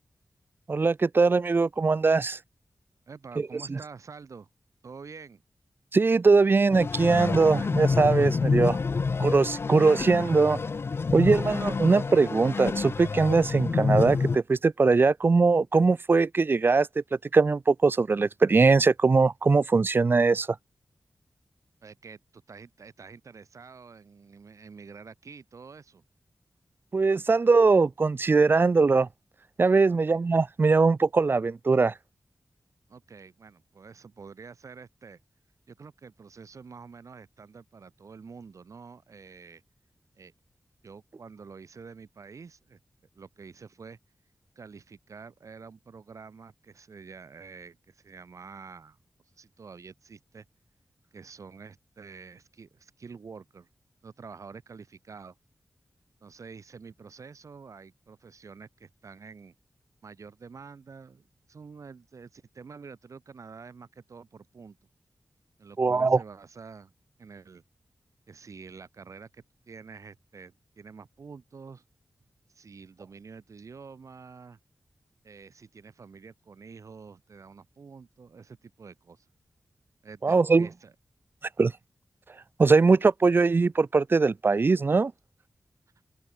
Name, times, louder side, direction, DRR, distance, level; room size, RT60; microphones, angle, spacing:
voice 1, 0.7-2.4 3.7-3.8 5.9-8.8 9.2-10.6 11.1-16.9 17.3-20.5 26.9-29.1 29.6-31.9 65.8-66.2 80.2-80.7 81.6-81.7 82.6-85.1, right 4 dB, 40° right, 0.5 m, -21 dB
voice 2, 3.1-4.5 4.8-5.4 21.8-26.0 29.9-30.2 32.9-35.2 35.7-39.6 40.2-40.3 40.8-42.8 43.1-44.0 44.6-49.0 49.4-50.4 51.1-53.7 54.0-55.4 56.2-59.5 60.0-64.8 65.6-66.9 67.2-67.6 68.3-71.8 72.5-74.6 75.2-79.3 80.0-80.9, right 5 dB, 70° right, 6.3 m, -47 dB
sound 1, 6.7-14.4, left 4 dB, 45° left, 0.4 m, -28 dB
open air
wide cardioid pair, 105°, 6 cm